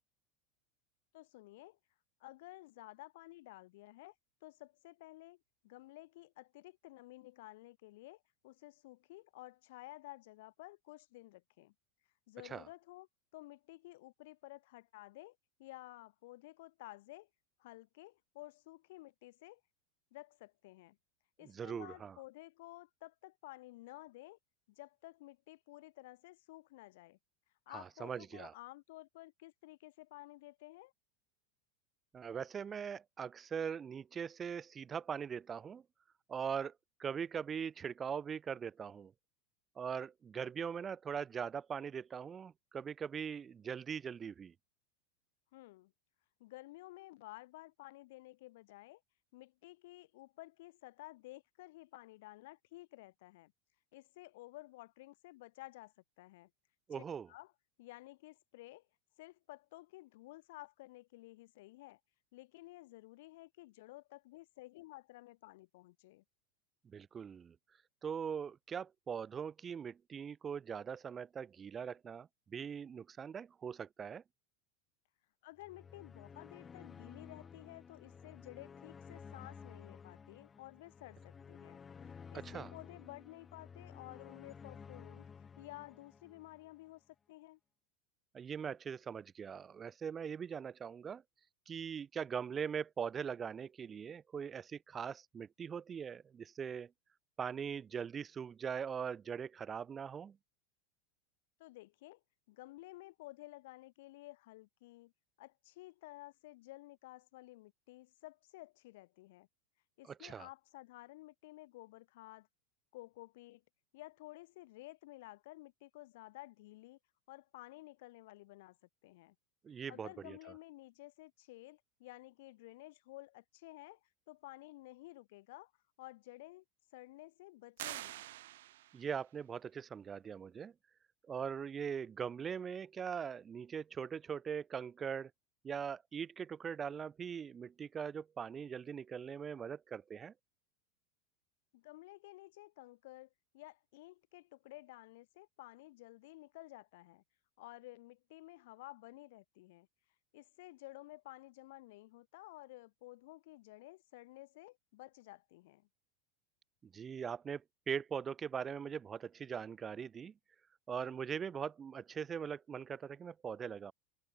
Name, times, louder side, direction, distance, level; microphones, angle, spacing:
voice 1, 1.1-1.8 2.2-4.1 4.4-11.7 12.3-13.1 13.3-17.3 17.6-19.6 20.1-21.0 21.4-24.4 24.7-27.2 27.7-30.9 45.5-45.9 46.4-49.0 49.3-53.5 53.9-56.5 56.9-57.5 57.8-58.9 59.2-62.0 62.3-66.2 75.4-85.3 85.6-87.6 101.6-102.2 102.5-105.1 105.4-109.5 110.0-112.5 112.9-113.6 113.9-117.0 117.3-118.8 119.0-119.3 119.9-125.7 126.0-126.6 126.9-128.2 141.7-143.3 143.5-147.2 147.6-149.9 150.3-155.9, left 19 dB, 55° left, 6.7 m, -53 dB
voice 2, 21.4-22.2 27.7-28.5 32.1-35.8 36.3-36.7 37.0-39.1 39.8-44.5 56.9-57.3 66.8-67.6 68.0-74.2 82.3-82.7 88.3-91.2 91.7-96.9 97.4-100.4 110.1-110.5 119.6-120.4 128.9-130.7 131.3-135.3 135.6-140.3 156.8-160.3 160.9-163.9, right 7 dB, 15° right, 3.6 m, -41 dB
sound 1, 75.6-86.9, left 6 dB, 15° left, 3.6 m, -54 dB
sound 2, 127.8-129.2, right 14 dB, 80° right, 2.2 m, -46 dB
supercardioid pair, 180°, 0 cm